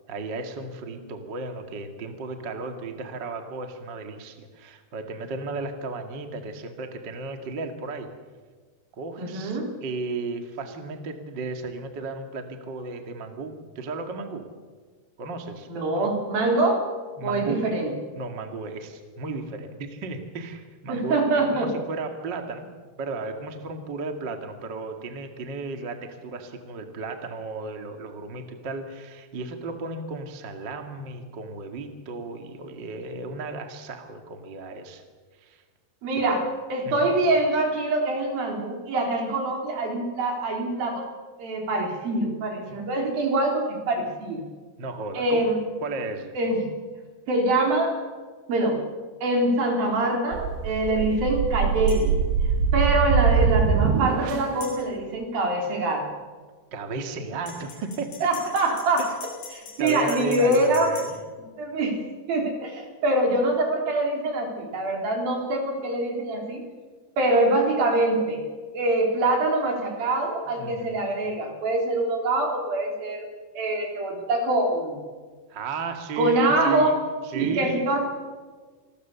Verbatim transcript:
Ahí hace un frito bueno, que en tiempo de calor, tú dices Jarabacoa, es una delicia. Donde te meten en una de las cabañitas que siempre que tienen alquiler por ahí. Coges Ujú. eh, fácilmente de desayuno te dan un platico de, de mangú. ¿Tú sabes lo que es mangú? ¿Conoces? No, mango o es Mangú. diferente. No, mangú es muy diferente. Mangú es, es como si fuera plátano, ¿verdad? Es como si fuera un puré de plátano, pero tiene, tiene la textura así como del plátano, de los, los grumitos y tal. Y eso te lo ponen con salami, con huevito, y oye, es un agasajo de comida eso. Mira, estoy Ujú. viendo aquí lo que es el mangú y acá en Colombia hay un, pla- hay un plato eh, parecido, parecido. No voy a decir que igual porque es parecido. No joda. ¿Cómo? Eh, ¿Cuál es ese? eh, Se llama, bueno, en Santa Marta eh, le dicen cayenne, pero en, la, en las demás partes de la costa le dicen cabeza de gato. Cabeza de gato. Mira, Cabeza de gato, libera, bueno. pero yo no sé por qué le dicen así, la verdad no sé por qué le dicen así, pero es básicamente eh, plátano machacado al que se le Ujú. agrega, puede ser un hogao o puede ser eh, cebollita con, Ah, con sí, sí, ajo y sí. quesito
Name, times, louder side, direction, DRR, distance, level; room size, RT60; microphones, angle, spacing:
voice 1, 0.1-8.1 8.9-14.4 15.2-15.7 16.0-16.1 17.2-17.6 18.2-21.2 21.5-22.7 23.0-35.0 35.3-35.6 36.9-37.1 42.7-42.8 44.8-45.4 45.8-46.3 51.0-51.1 56.7-58.3 59.0-59.2 59.8-61.1 70.6-71.0 75.5-76.9 77.3-77.9, right 3 dB, 40° right, 5 dB, 1.8 m, -34 dB
voice 2, 9.2-9.7 15.7-16.9 17.2-17.9 20.9-21.7 36.0-36.5 36.7-41.1 41.4-44.4 45.1-45.6 46.4-46.6 47.3-48.0 48.5-48.8 49.2-52.2 52.7-56.1 58.2-59.1 59.5-60.9 61.6-62.0 62.3-66.7 67.2-68.4 68.7-73.3 73.6-75.0 76.2-77.0 77.3-78.0, right 2 dB, 60° right, 2 dB, 5.5 m, -24 dB
sound 1, 50.3-54.6, right 6 dB, 80° right, 3.2 m, -23 dB
sound 2, 51.9-52.0 54.6-54.8 57.5-61.1, left 5 dB, 65° left, 9.1 m, -41 dB
27.5 x 20.5 x 6.9 m, 1.4 s
omnidirectional pair, 4.8 m